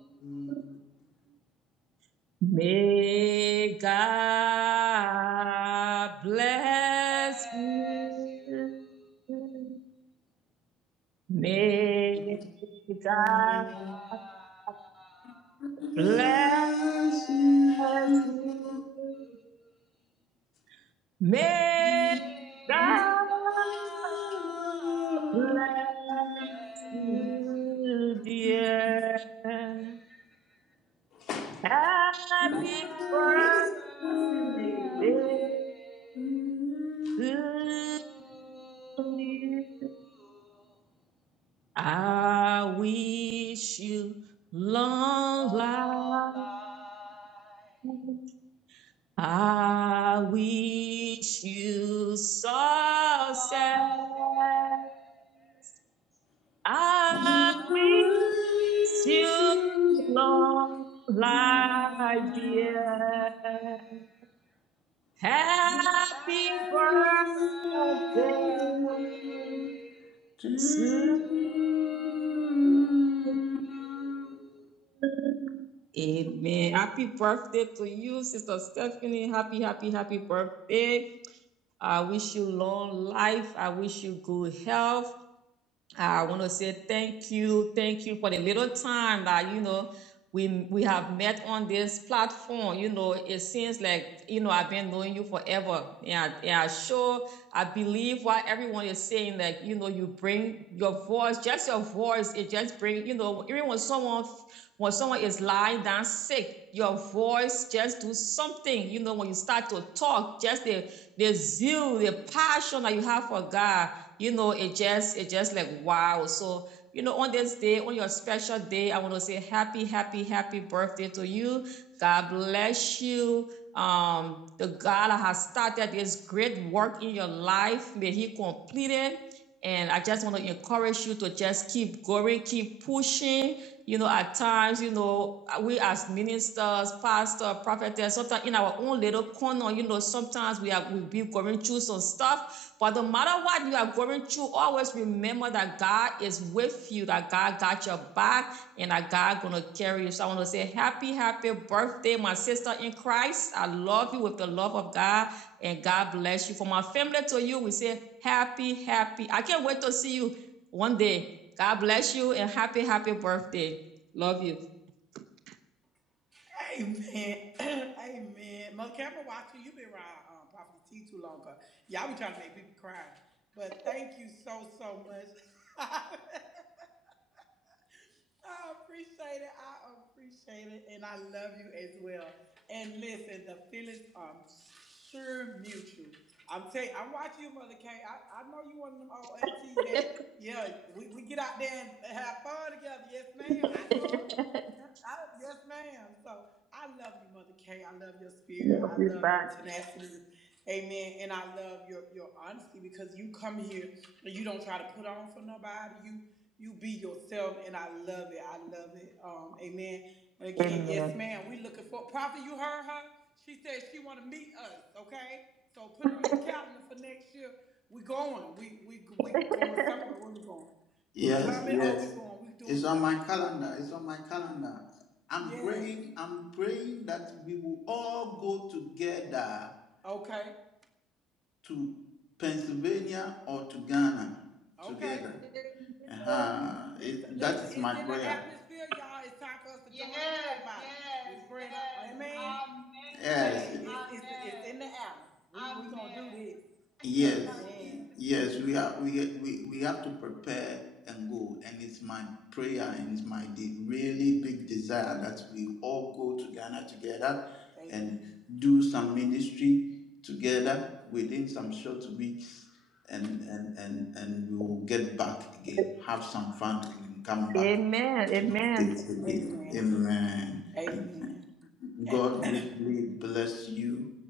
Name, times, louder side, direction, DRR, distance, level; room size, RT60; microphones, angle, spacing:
voice 1, 0.2-0.8 13.1-13.9 15.6-18.3 18.6-18.9 21.8-22.2 22.7-23.0 23.5-25.6 26.1-27.5 28.4-28.9 31.1-31.7 32.4-32.6 33.0-33.7 34.0-35.5 36.1-37.3 57.1-60.5 61.1-63.2 65.6-65.8 66.5-69.7 70.4-74.4 221.1-222.0 222.7-224.8 225.3-229.7 231.6-231.9 232.4-234.3 234.9-235.3 236.1-238.3 243.1-243.9 247.0-247.5 247.8-258.2 258.5-259.8 260.2-262.6 263.1-267.7 268.3-270.6 271.8-274.1, left 4 dB, 60° left, 4 dB, 2.5 m, -31 dB
voice 2, 2.4-8.8 9.3-9.8 11.3-12.4 12.9-13.7 16.0-16.8 17.8-19.3 21.2-22.2 22.7-23.7 24.0-24.2 25.3-26.5 26.9-30.0 31.6-32.8 33.1-33.7 35.0-35.8 37.2-38.4 39.0-39.9 41.8-44.1 44.5-46.5 47.8-48.2 49.2-54.9 56.6-58.7 59.1-59.5 60.1-60.7 61.1-64.1 65.2-67.3 67.7-69.0 69.3-69.6 70.6-71.2 73.3-73.4 75.0-75.7 75.9-81.0 81.8-85.1 85.9-106.5 106.7-113.9 114.2-116.6 116.9-123.4 123.7-129.2 129.6-160.3 160.7-161.2 161.6-163.8 164.1-164.6 165.1-165.2 189.4-189.5 189.9-190.0 193.5-193.6 193.9-194.2 198.6-199.5 210.6-211.1 216.0-216.3 219.3-219.4 219.8-219.9 235.6-235.7 236.2-236.5 265.8-265.9 267.5-268.9, right 11 dB, 70° right, 11 dB, 0.9 m, -28 dB
voice 3, 4.7-5.0 7.1-9.1 13.7-15.6 16.6-18.3 18.6-19.7 22.0-25.9 26.4-27.4 27.7-28.7 29.7-30.8 32.5-36.5 37.6-40.9 45.4-47.8 51.0-51.1 53.3-55.8 57.5-60.2 60.6-61.1 61.4-62.7 63.5-64.6 66.1-70.3 71.2-74.7 239.9-244.8 245.5-246.4 247.0-248.1, equal, ahead, 3 dB, 5.2 m, -44 dB
voice 4, 166.3-173.2 173.5-182.4 182.7-190.0 190.4-194.2 194.8-196.4 196.7-206.2 206.6-213.1 213.4-215.4 215.7-217.5 217.9-220.7 221.2-223.1 225.4-225.9 230.0-230.5 234.8-235.2 237.0-240.8 241.3-242.6 243.4-246.6 247.2-248.2 257.8-258.2 263.2-263.3 268.3-268.4 269.2-270.0 270.7-271.4 272.1-272.7, right 3 dB, 25° right, 4 dB, 2.1 m, -43 dB
13.5 x 10.5 x 8.5 m, 0.88 s
supercardioid pair, 80°, 0 cm